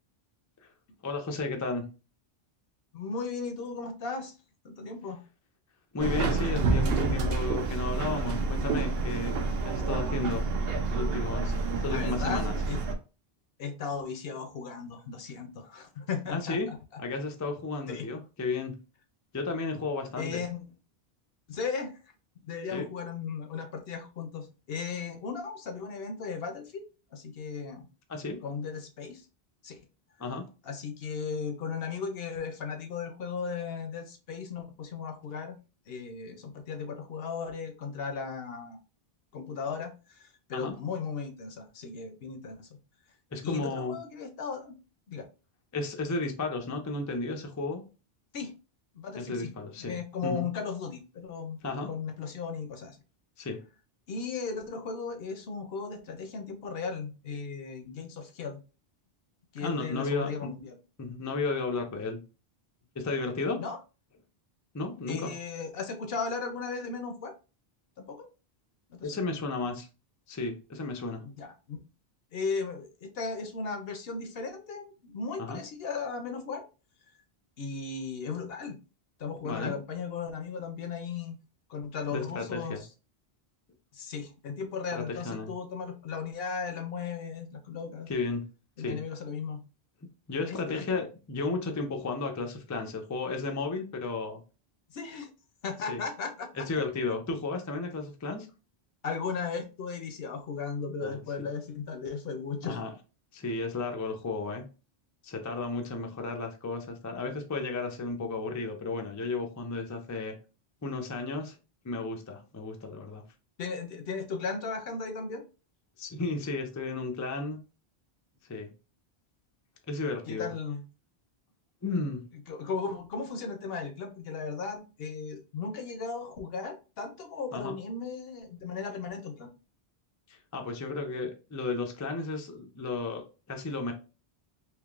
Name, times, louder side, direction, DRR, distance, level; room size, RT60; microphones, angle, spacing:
voice 1, 1.0-1.9 5.9-10.5 10.9-12.5 16.3-16.7 17.0-18.8 19.3-20.4 22.7-22.9 28.1-28.4 30.2-30.5 40.5-40.8 43.3-44.0 45.7-47.8 49.1-50.5 51.6-51.9 53.4-53.6 59.6-60.5 61.0-62.2 63.0-63.6 64.7-65.4 69.0-69.9 70.3-71.3 75.4-75.6 79.4-79.8 82.1-82.8 85.0-85.5 88.1-88.5 88.8-89.0 90.3-94.4 95.9-96.0 96.5-98.5 101.0-101.2 102.6-102.9 103.3-104.7 105.2-110.4 110.8-111.6 111.8-113.2 116.0-117.6 118.5-118.7 119.9-120.5 121.8-122.3 127.5-127.7 130.3-133.9, left 3 dB, 30° left, 4 dB, 0.3 m, -33 dB
voice 2, 2.9-4.3 4.6-5.2 11.8-12.8 13.6-17.0 17.9-18.1 20.2-20.6 21.5-21.9 22.4-26.8 27.1-27.8 28.4-29.3 29.6-29.8 30.6-35.6 35.9-38.8 39.3-42.7 43.4-44.7 45.1-45.3 48.3-48.5 48.9-49.5 49.8-51.6 51.8-53.0 54.1-58.6 59.5-60.8 63.6-63.8 65.1-67.3 68.0-68.3 68.9-69.1 71.2-71.8 72.3-76.6 77.6-78.8 79.2-81.4 81.7-82.8 83.9-88.1 88.8-89.6 90.5-90.8 94.9-95.3 95.6-96.8 99.0-102.8 113.6-115.4 120.3-120.8 122.5-129.5, left 5 dB, 70° left, 6 dB, 0.8 m, -36 dB
Subway metro underground, 6.0-13.0, right 3 dB, 75° right, 0.8 m, -28 dB
3.5 x 2.8 x 2.4 m, 0.32 s
omnidirectional pair, 1.0 m